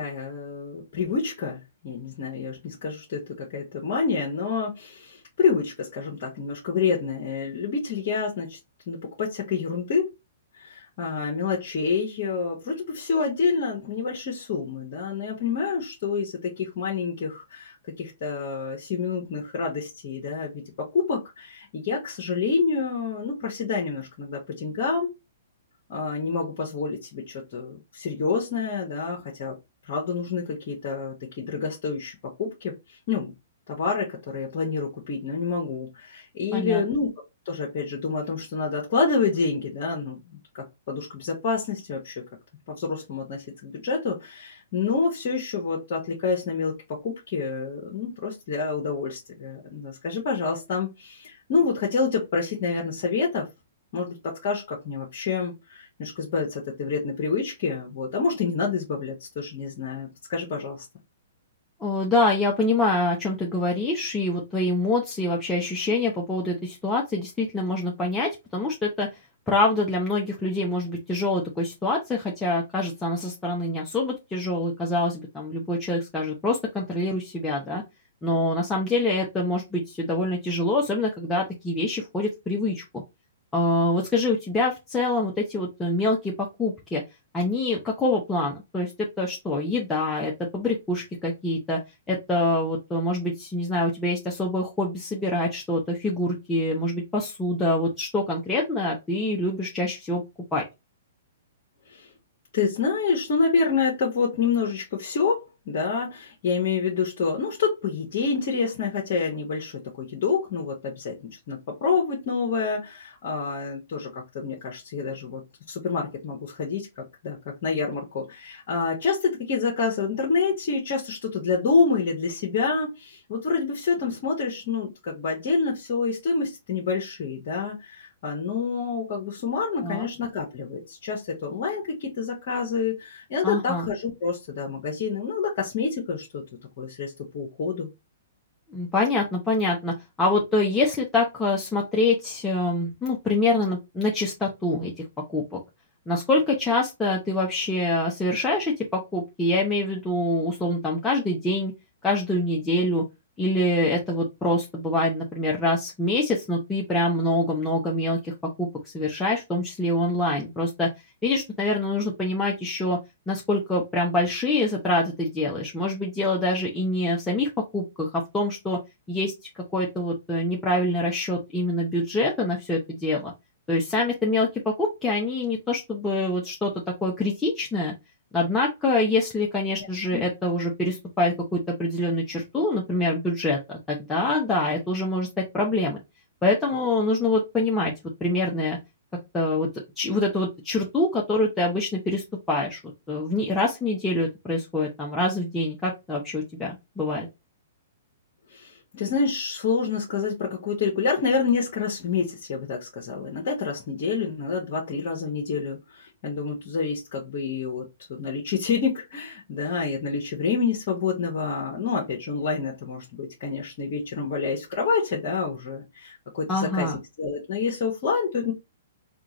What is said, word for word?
Э, привычка, я не знаю, я уж не скажу, что это какая-то мания, но привычка, скажем так, немножко вредная. Э, любитель я, значит, ну, покупать всякой ерунды, а, мелочей. э, Вроде бы все отдельно, небольшие суммы, да, но я понимаю, что из-за таких маленьких каких-то сиюминутных радостей, да, в виде покупок, я, к сожалению, ну, проседаю немножко иногда по деньгам, а, не могу позволить себе что-то серьезное, да, хотя, правда, нужны какие-то такие дорогостоящие покупки, ну, товары, которые я планирую купить, но не могу. Или, Понятно. ну, тоже, опять же, думаю о том, что надо откладывать деньги, да, ну, как подушка безопасности, вообще как-то по-взрослому относиться к бюджету, но все еще вот отвлекаюсь на мелкие покупки, э, ну, просто для удовольствия. Да, скажи, пожалуйста, ну, вот хотела у тебя попросить, наверное, советов, может быть, подскажешь, как мне вообще немножко избавиться от этой вредной привычки, вот, а может, и не надо избавляться, тоже не знаю. Подскажи, пожалуйста. Э, Да, я понимаю, о чем ты говоришь, и вот твои эмоции, вообще ощущения по поводу этой ситуации действительно можно понять, потому что это правда для многих людей может быть тяжелой такой ситуация, хотя кажется она со стороны не особо тяжелой, казалось бы, там любой человек скажет, просто контролируй себя, да, но на самом деле это может быть довольно тяжело, особенно когда такие вещи входят в привычку. А, Вот скажи, у тебя в целом вот эти вот э, мелкие покупки, они какого плана? То есть это что? Еда, это побрякушки какие-то, это вот, э, может быть, не знаю, у тебя есть особое хобби собирать что-то, фигурки, может быть, посуда. Вот что конкретно ты любишь чаще всего покупать? Ты знаешь, ну, наверное, это вот немножечко все, да. Я имею в виду, что, ну, что-то по еде интересное, хотя я небольшой такой едок, ну, вот обязательно что-то надо попробовать новое. А, тоже как-то, мне кажется, я даже вот в супермаркет могу сходить, как, да, как на ярмарку. А, часто это какие-то заказы в интернете, часто что-то для дома или для себя. Вот вроде бы все там смотришь, ну, как бы отдельно все, и стоимости-то небольшие, да. А, Но как бы суммарно, Так. конечно, накапливается. Часто это онлайн какие-то заказы. Иногда так Ага. хожу просто, да, в магазины. Иногда косметика, что-то такое, средство по уходу. М, Понятно, понятно. А вот э, если так э, смотреть, эм, ну, примерно на, на частоту этих покупок, насколько часто ты вообще совершаешь эти покупки? Я имею в виду, условно, там каждый день, каждую неделю, или это вот просто бывает, например, раз в месяц, но ты прям много-много мелких покупок совершаешь, в том числе и онлайн. Просто видишь, тут, наверное, нужно понимать еще, насколько прям большие затраты ты делаешь. Может быть, дело даже и не в самих покупках, а в том, что есть какой-то вот э, неправильный расчет именно бюджета на все это дело. То есть сами-то мелкие покупки, они не то чтобы вот что-то такое критичное, однако, если, конечно же, это уже переступает какую-то определенную черту, например, бюджета, тогда да, это уже может стать проблемой. Поэтому нужно вот понимать вот примерно как-то вот, ч- вот эту вот черту, которую ты обычно переступаешь. Вот э, в не- раз в неделю это происходит, там, раз в день. Как это вообще у тебя бывает? Ты знаешь, сложно сказать про какую-то регулярность. Наверное, несколько раз в месяц, я бы так сказала. Иногда это раз в неделю, иногда два-три раза в неделю. Я думаю, тут зависит как бы и от наличия денег, да, и от наличия времени свободного. Ну, опять же, онлайн это может быть, конечно, и вечером валяясь в кровати, да, уже какой-то Ага. заказик сделать. Но если оффлайн, то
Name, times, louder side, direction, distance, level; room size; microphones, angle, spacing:
voice 1, 0.0-8.6 8.9-10.1 10.6-25.1 25.9-29.5 29.9-33.3 33.7-37.1 37.4-42.1 42.7-53.5 53.9-60.8 101.9-102.1 102.5-115.4 115.7-116.9 117.2-136.4 136.8-137.9 179.8-180.2 198.5-207.8 208.2-216.9 217.2-218.5, left 5 dB, 50° left, 1.0 m, -27 dB
voice 2, 36.5-36.8 61.8-69.1 69.5-77.8 78.2-83.0 83.5-87.0 87.3-91.8 92.1-100.2 100.5-100.6 129.8-130.1 133.4-133.9 138.7-144.9 145.3-145.6 146.1-151.7 152.0-153.0 153.4-158.3 158.6-158.7 158.9-160.9 161.2-163.0 163.3-168.8 169.1-169.3 169.7-173.3 173.7-176.7 177.0-177.9 178.3-186.0 186.4-187.9 188.2-188.8 189.3-189.7 190.0-192.8 193.1-197.3 216.5-217.0, left 2 dB, 10° left, 0.7 m, -25 dB
3.6 x 2.4 x 2.9 m
hypercardioid pair, 130°, 0 cm